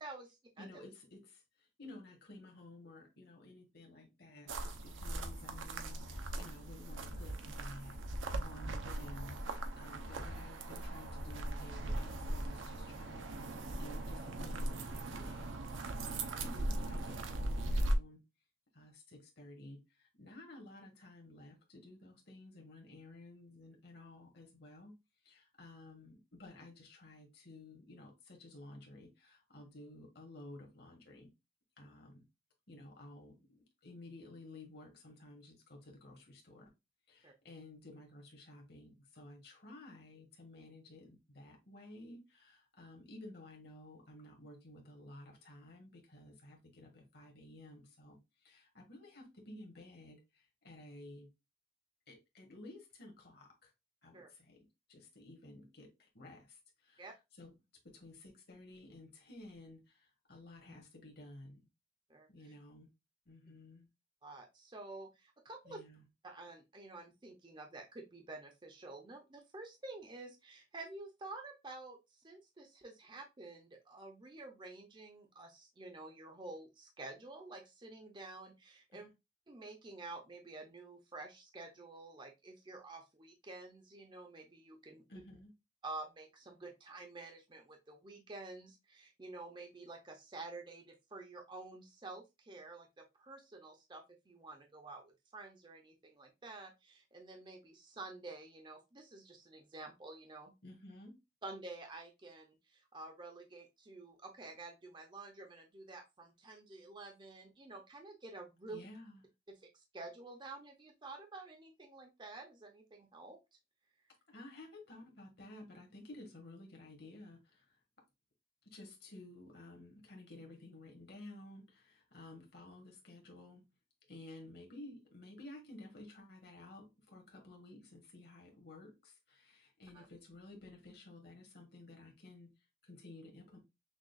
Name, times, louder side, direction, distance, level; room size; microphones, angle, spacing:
voice 1, 0.0-0.7 37.2-37.3 54.1-54.3 57.0-57.1 62.1-62.3 64.2-65.8 66.2-79.1 79.5-85.2 85.8-100.5 101.4-108.8 109.5-113.4 129.9-130.1, right 2 dB, 25° right, 0.6 m, -50 dB
voice 2, 0.6-8.0 8.4-13.3 13.7-18.2 18.7-24.9 25.2-31.3 31.8-32.2 32.7-36.7 37.1-51.3 52.1-53.7 54.0-57.1 57.4-57.6 57.8-61.7 62.3-62.9 63.2-63.9 65.6-66.0 78.9-79.1 85.1-85.5 100.6-101.1 108.6-109.2 114.3-117.8 118.6-123.6 124.1-132.5 132.8-133.6, left 1 dB, 55° left, 1.4 m, -54 dB
sound 1, 4.5-18.0, right 1 dB, 85° right, 0.6 m, -39 dB
sound 2, 4.9-5.4 5.8-6.4 6.9-7.5 7.9-8.5 8.9-9.5 9.9-10.5 10.9-11.5 11.9-12.5, left 2 dB, 85° left, 0.7 m, -49 dB
6.1 x 2.4 x 2.4 m
head